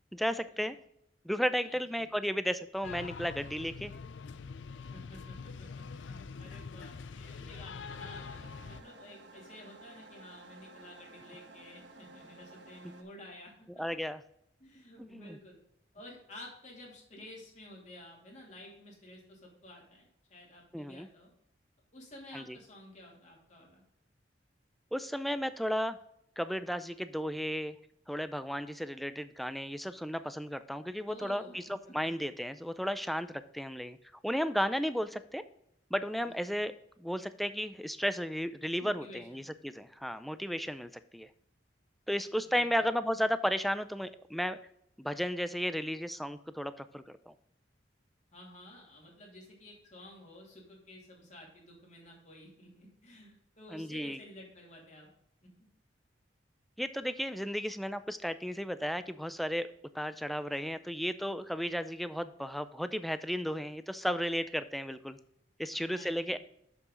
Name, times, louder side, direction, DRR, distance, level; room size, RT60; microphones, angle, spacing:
voice 1, 0.1-0.8 1.2-3.9 13.8-14.2 15.0-15.4 20.7-21.1 22.3-22.6 24.9-26.0 26.4-27.8 28.1-34.0 34.2-35.4 35.9-36.7 37.0-41.3 42.1-44.6 45.0-47.3 53.7-54.2 56.8-59.7 59.9-65.2 65.6-66.4, equal, ahead, 12 dB, 0.3 m, -34 dB
voice 2, 1.7-2.1 4.8-13.7 14.6-15.6 15.9-21.3 21.9-23.8 31.0-31.6 31.8-32.1 36.1-36.5 38.8-39.5 42.4-42.9 48.3-55.1 55.4-55.5 65.7-66.4, left 1 dB, 40° left, -2 dB, 2.8 m, -52 dB
sound 1, 2.8-8.8, left 5 dB, 80° left, 0.4 m, -44 dB
sound 2, 7.8-13.0, right 2 dB, 75° right, 1.2 m, -54 dB
7.0 x 7.0 x 3.8 m, 0.75 s
head